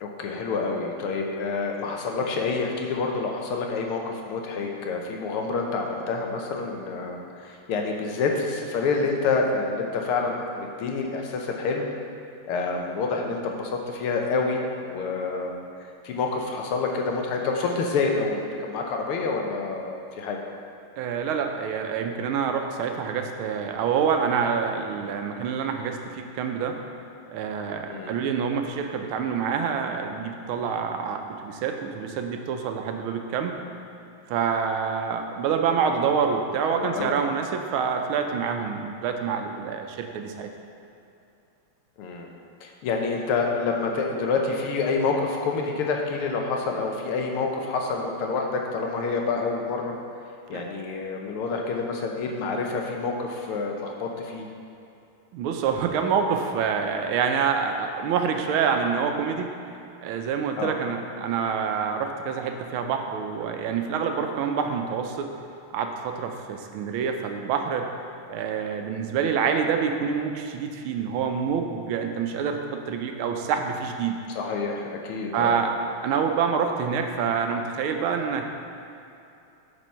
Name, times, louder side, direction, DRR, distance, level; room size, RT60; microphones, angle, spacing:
voice 1, 0.0-11.9 12.5-15.5 16.0-20.4 27.9-28.1 36.7-37.2 42.0-42.3 42.6-49.9 50.5-54.5 60.6-60.7 74.4-75.6, left 4 dB, 85° left, 1 dB, 1.7 m, -28 dB
voice 2, 21.0-26.8 27.3-33.6 34.3-40.5 50.5-50.6 55.3-59.5 60.0-65.3 65.7-67.9 68.3-74.2 75.3-75.8 76.0-78.6, right 6 dB, 80° right, 5 dB, 1.4 m, -27 dB
8.0 x 4.2 x 5.6 m, 2.7 s
omnidirectional pair, 2.4 m